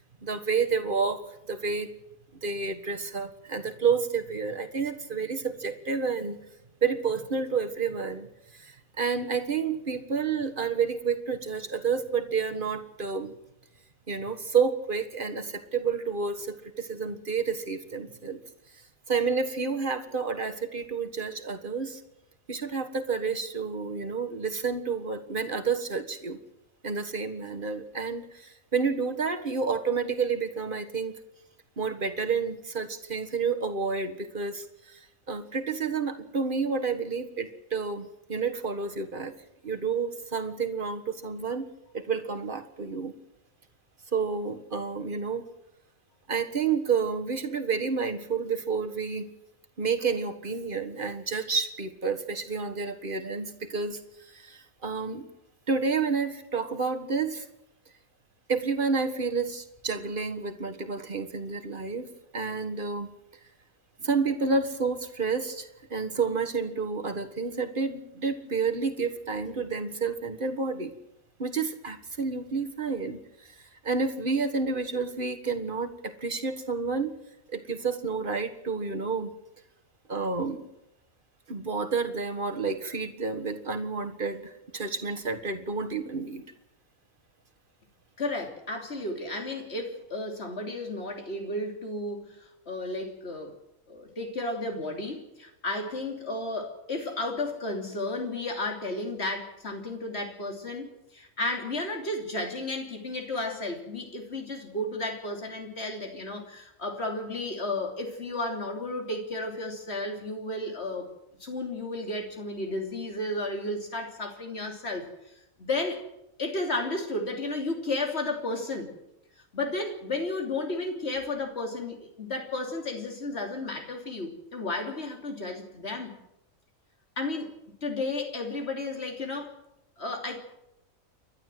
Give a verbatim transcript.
The way they walk, the way they dress up, and the clothes they wear. I think it's very subjective and very personal to everyone. And I think people are very quick to judge others, but they are not, um, you know, so quick and acceptable towards the criticism they receive themselves. So, I mean, if you have the audacity to judge others, you should have the courage to, you know, listen to what when others judge you in the same manner. And when you do that, you automatically become, I think, more better in such things, and you avoid because uh, criticism, to me, what I believe, it uh, you know, it follows you back. You do something wrong to someone, it will come back to you. So, um, you know, I think uh, we should be very mindful before we make any opinion and judge people, especially on their appearance, because um, today, when I talk about this, everyone I feel is juggling with multiple things in their life, and uh, some people are so stressed and so much into other things that they, they barely give time to themselves and their body, which is absolutely fine. And if we as individuals we cannot appreciate someone, it gives us no right to, you know, um, bother them or like feed them with unwanted judgments that they don't even need. Correct, absolutely. I mean, if uh, somebody is not able to uh, like uh, uh, take care of their body, I think uh, if out of concern we are telling that something to that person, and we are not just judging and keeping it to ourselves. We, if we just go to that person and tell that, you know, uh, probably uh, if you are not going to take care of yourself, you will uh, soon you will get so many diseases, or you will start suffering yourself. Then it is understood that, you know, you care for the person. But then when you don't even care for the person, that person's existence doesn't matter for you, and why do we have to judge them? I mean, today everybody is like, you know, uh, I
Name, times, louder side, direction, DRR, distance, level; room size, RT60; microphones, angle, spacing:
voice 1, 0.2-1.9 2.4-6.4 6.8-13.3 14.1-18.4 19.1-22.0 22.5-26.4 26.8-31.2 31.8-39.3 39.6-41.7 41.9-43.1 44.1-45.5 46.3-49.3 49.8-55.3 55.7-57.5 58.5-63.1 64.0-70.9 71.4-73.2 73.8-77.1 77.5-79.3 80.1-80.7 81.5-86.5, right 5 dB, 40° right, 7 dB, 1.7 m, -30 dB
voice 2, 88.2-93.5 93.9-111.1 111.4-115.1 115.6-116.0 116.4-118.9 119.5-126.1 127.2-127.5 127.8-129.5 130.0-130.4, left 2 dB, 50° left, 3 dB, 3.4 m, -33 dB
29.0 x 12.0 x 7.7 m, 0.86 s
omnidirectional pair, 1.4 m